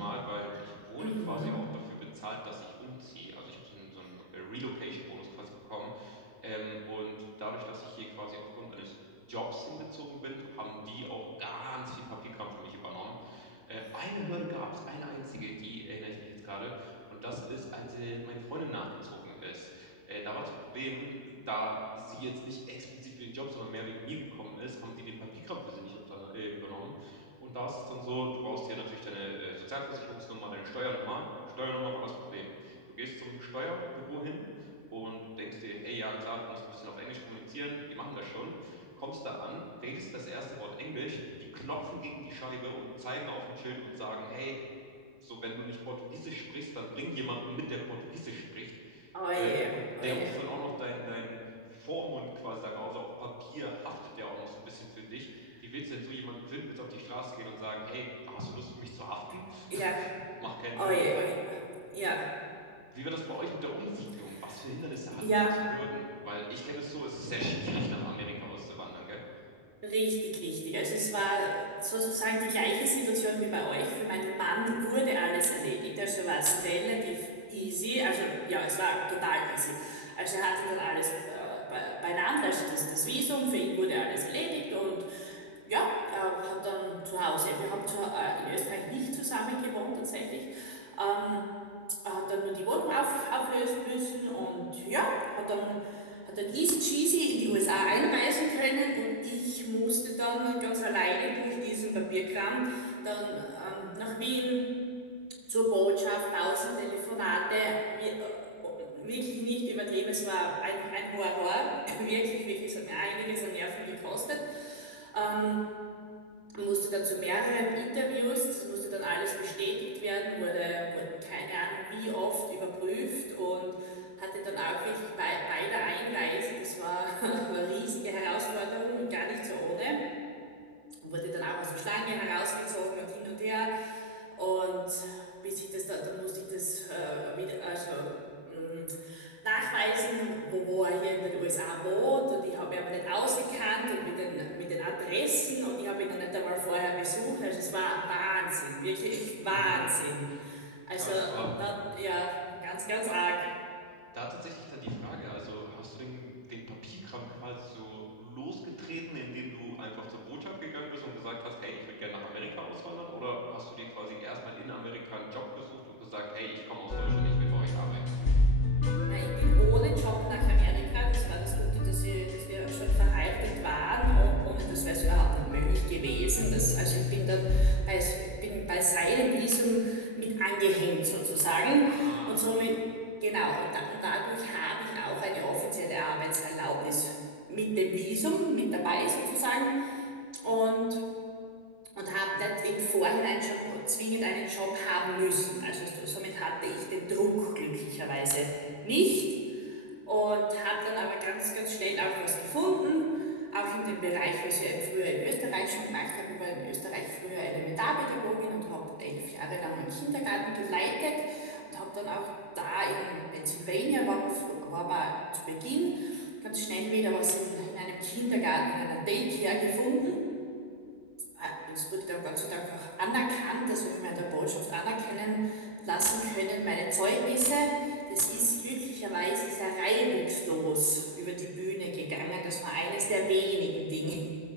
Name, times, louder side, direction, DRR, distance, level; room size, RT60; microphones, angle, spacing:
voice 1, 0.0-8.9 9.3-31.3 31.6-41.2 41.5-44.6 45.2-60.1 60.4-61.0 62.9-69.2 149.5-149.9 150.3-150.4 150.9-151.5 153.1-153.2 154.1-168.1 181.8-182.7 233.0-233.2, right 1 dB, 85° right, -2 dB, 3.6 m, -40 dB
voice 2, 1.0-1.5 49.1-49.7 50.0-50.3 59.7-60.0 60.8-61.6 61.9-62.3 65.2-65.6 69.8-91.4 92.0-104.7 105.5-115.6 116.5-130.0 131.0-138.2 138.5-151.3 151.6-152.3 152.6-153.4 169.1-182.8 183.2-187.2 187.5-190.1 190.4-191.0 192.0-199.2 199.5-212.3 212.6-220.3 221.4-234.3, right 2 dB, 60° right, 0 dB, 3.5 m, -31 dB
sound 1, 166.9-177.7, left 1 dB, 80° left, 2.5 m, -27 dB
29.0 x 13.5 x 7.7 m, 2.3 s
omnidirectional pair, 1.3 m